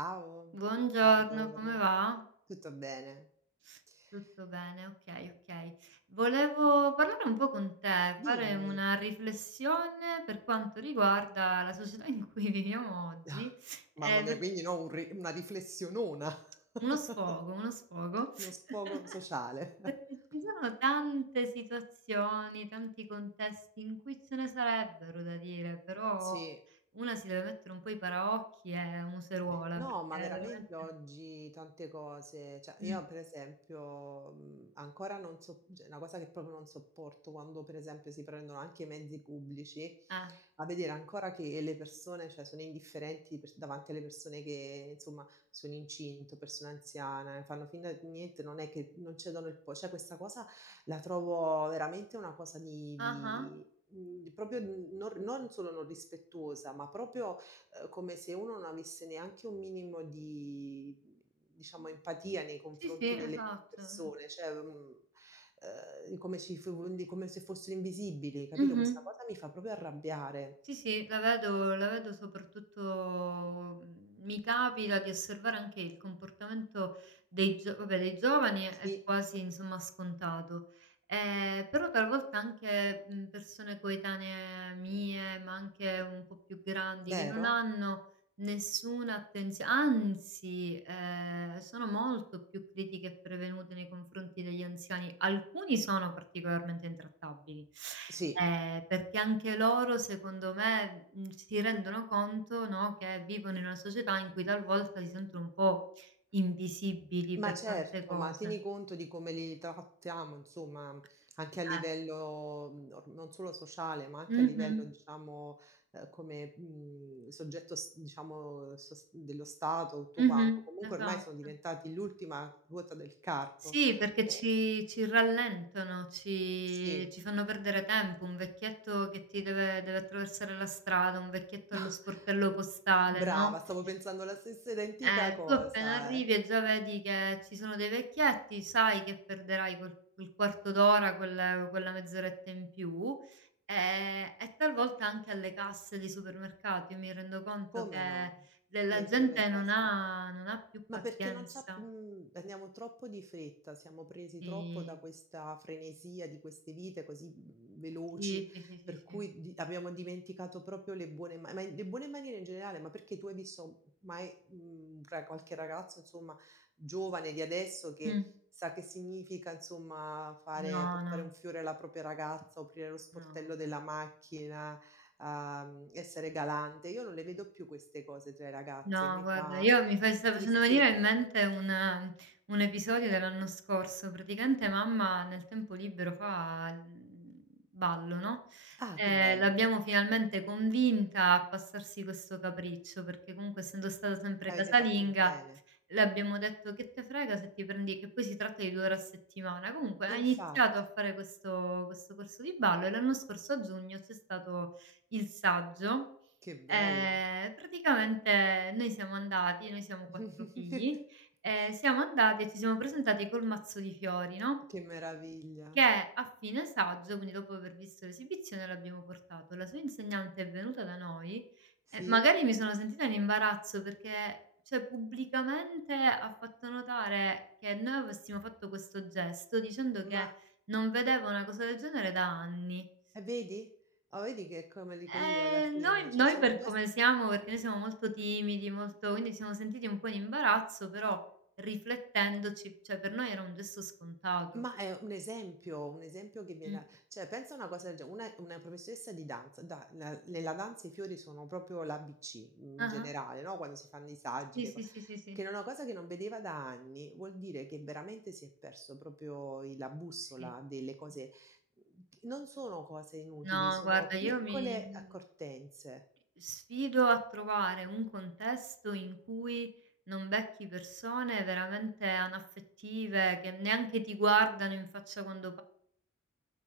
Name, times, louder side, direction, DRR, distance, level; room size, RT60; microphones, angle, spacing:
voice 1, 0.0-0.6 1.3-1.9 2.6-3.3 3.9-4.3 8.2-8.8 13.2-13.5 14.0-16.6 18.4-19.9 26.2-26.6 29.8-53.6 53.9-56.1 56.3-61.1 61.6-63.4 63.7-68.9 69.2-70.5 78.8-79.0 87.1-87.5 98.1-98.4 107.4-124.4 126.7-127.1 131.7-132.3 133.1-136.2 147.7-148.3 148.9-149.6 150.9-163.7 164.0-168.1 168.6-173.1 173.3-179.7 180.3-180.8 188.8-189.5 194.5-194.6 195.2-195.5 200.1-200.6 206.4-207.1 210.1-210.8 211.5-211.7 214.7-215.8 221.9-222.2 230.0-230.3 233.1-233.7 234.1-236.7 244.5-261.6 262.2-266.0, right 1 dB, 15° right, 8 dB, 0.4 m, -42 dB
voice 2, 0.5-2.2 3.7-3.8 4.1-5.7 6.1-14.4 16.8-18.5 18.9-19.0 20.3-21.8 22.1-26.4 27.0-29.9 30.1-30.6 32.8-33.0 40.1-40.3 53.0-53.5 61.8-61.9 63.0-64.1 68.6-69.0 70.7-72.5 72.8-76.9 77.3-80.6 81.1-86.2 86.7-88.0 88.4-90.2 90.4-92.2 92.8-106.1 106.3-107.4 107.7-108.5 111.7-111.8 114.3-114.8 120.2-120.6 120.8-121.2 123.7-131.4 131.7-131.9 132.3-133.5 135.0-139.9 140.2-143.1 143.7-148.3 148.7-150.6 151.2-151.8 154.4-154.9 158.2-158.4 158.9-159.2 168.0-168.3 170.6-171.3 173.2-173.4 178.9-187.4 187.7-195.3 195.9-199.0 199.4-204.0 204.3-204.7 205.1-206.0 206.7-210.1 210.6-210.9 211.4-214.6 215.7-221.4 221.9-224.4 224.7-226.3 226.6-230.3 230.7-232.9 235.1-241.2 241.6-242.5 242.9-244.5 246.6-246.8 252.8-253.1 254.6-254.7 255.1-255.4 260.4-260.5 263.4-264.8 266.4-268.6 268.8-269.7 270.1-272.4 272.8-275.6, right 3 dB, 60° right, 10 dB, 0.8 m, -33 dB
7.1 x 6.0 x 4.9 m, 0.63 s
head